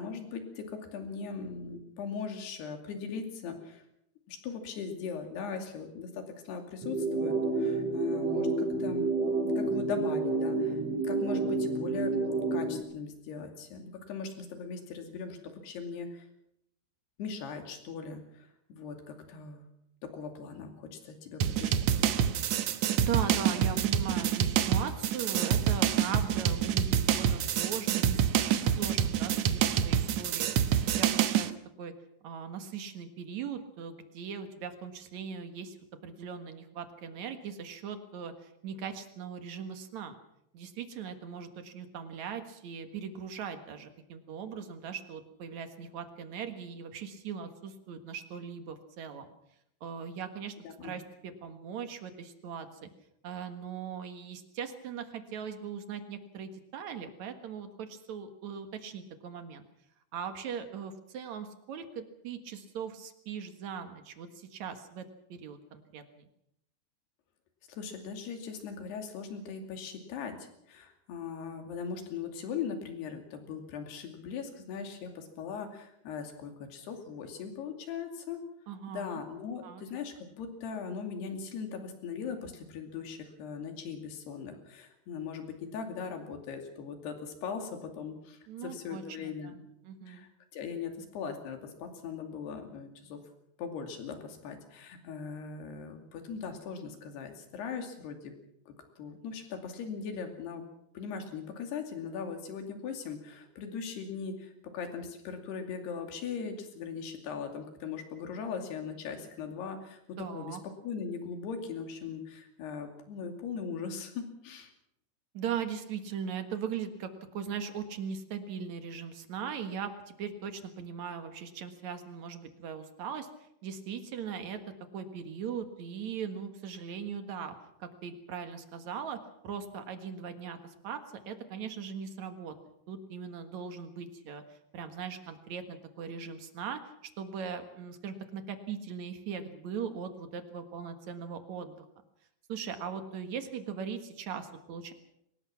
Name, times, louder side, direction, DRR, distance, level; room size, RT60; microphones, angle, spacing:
voice 1, 0.0-3.8 4.3-9.1 9.4-16.3 17.2-19.7 20.0-22.3 50.6-50.9 67.7-78.4 78.9-89.6 90.1-93.2 93.6-98.3 98.7-100.6 100.9-110.6 110.8-114.7, left 6 dB, 80° left, 5 dB, 4.6 m, -40 dB
sound 1, 6.8-12.8, right 3 dB, 40° right, 5.5 m, -29 dB
sound 2, 21.4-31.5, right 9 dB, 85° right, 1.5 m, -27 dB
voice 2, 23.0-30.5 30.9-31.5 31.8-31.9 32.2-35.8 36.0-40.2 40.5-49.3 49.8-50.5 50.8-52.9 53.2-59.6 60.1-66.3 78.7-79.2 79.6-79.8 88.5-89.5 89.8-90.2 110.2-110.6 115.3-123.3 123.6-124.6 124.9-129.2 129.4-131.0 131.3-132.5 132.9-134.4 134.7-136.8 137.2-141.7 142.5-144.9, right 7 dB, 55° right, 8 dB, 2.5 m, -39 dB
23.5 x 20.5 x 5.9 m, 0.77 s
omnidirectional pair, 4.7 m